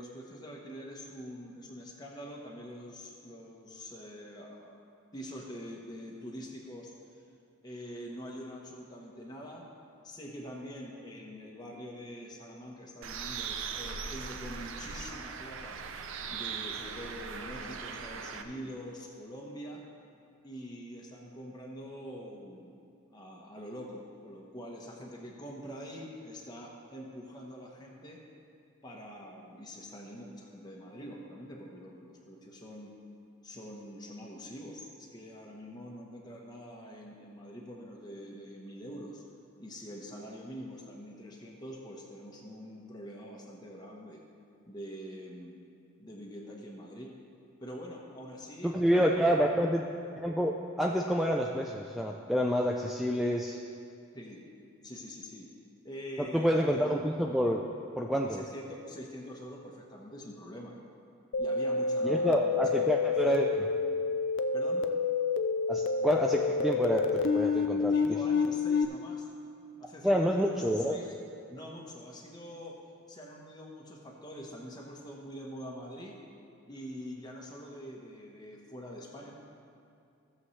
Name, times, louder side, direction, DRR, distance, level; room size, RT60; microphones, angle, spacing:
voice 1, 0.0-4.7 5.1-6.9 7.6-9.6 10.0-15.8 16.3-19.8 20.4-22.8 23.1-28.2 28.8-33.0 33.4-39.2 39.6-44.2 44.7-45.6 46.0-47.1 47.6-49.3 54.1-54.5 54.8-55.5 55.8-57.0 58.3-60.7 61.4-62.9 63.2-63.6 64.5-64.8 67.9-69.3 69.8-71.1 71.5-72.8 73.1-76.2 76.7-79.3, equal, 20° left, -2 dB, 1.0 m, -45 dB
Bird, 13.0-18.4, right 6 dB, 70° right, 0.6 m, -39 dB
voice 2, 48.6-49.9 50.2-53.6 56.2-57.7 58.0-58.4 62.0-63.6 65.7-68.0 70.0-71.0, equal, ahead, -1 dB, 0.3 m, -28 dB
sound 1, 61.3-68.9, left 4 dB, 60° left, 0.5 m, -29 dB
16.0 x 7.1 x 3.2 m, 2.5 s
head